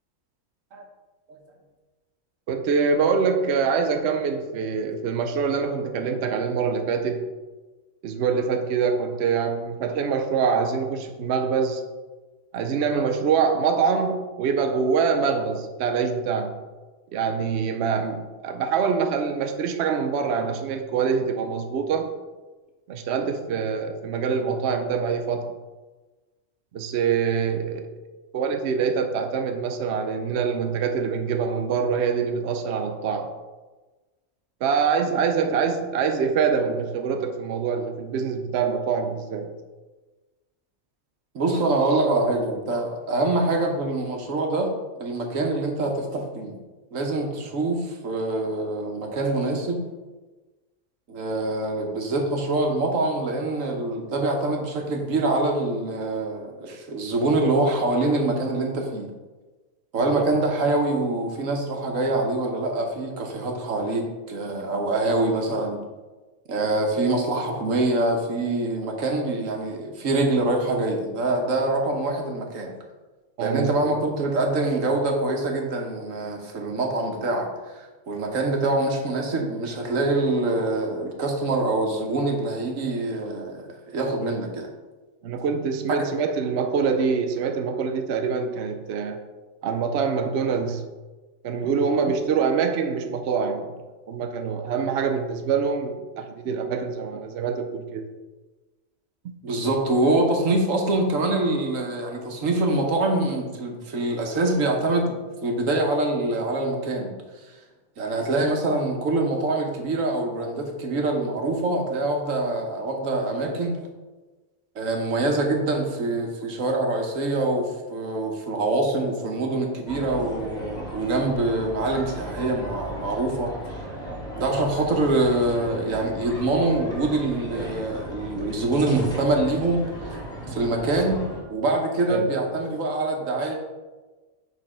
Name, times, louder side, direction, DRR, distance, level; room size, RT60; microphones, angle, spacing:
voice 1, 2.5-7.2 8.0-11.8 12.5-16.6 17.1-22.2 22.9-25.5 26.7-27.9 28.3-33.3 34.6-39.5 41.8-42.4 60.2-60.3 73.4-73.9 85.2-89.2 89.6-90.8 91.4-93.7 94.1-98.1 99.2-99.3 132.1-132.3, right 6 dB, 65° right, 5 dB, 0.8 m, -25 dB
voice 2, 41.3-46.6 46.9-49.8 51.1-59.1 59.9-65.8 66.5-72.7 73.4-84.7 85.9-86.1 99.4-107.1 107.4-107.5 108.0-113.8 114.7-123.5 124.4-130.2 130.5-131.2 131.5-133.5, right 2 dB, 85° right, 2 dB, 1.4 m, -25 dB
sound 1, 119.9-131.4, right 1 dB, 5° left, 2.2 m, -35 dB
6.4 x 4.0 x 5.0 m, 1.2 s
omnidirectional pair, 1.3 m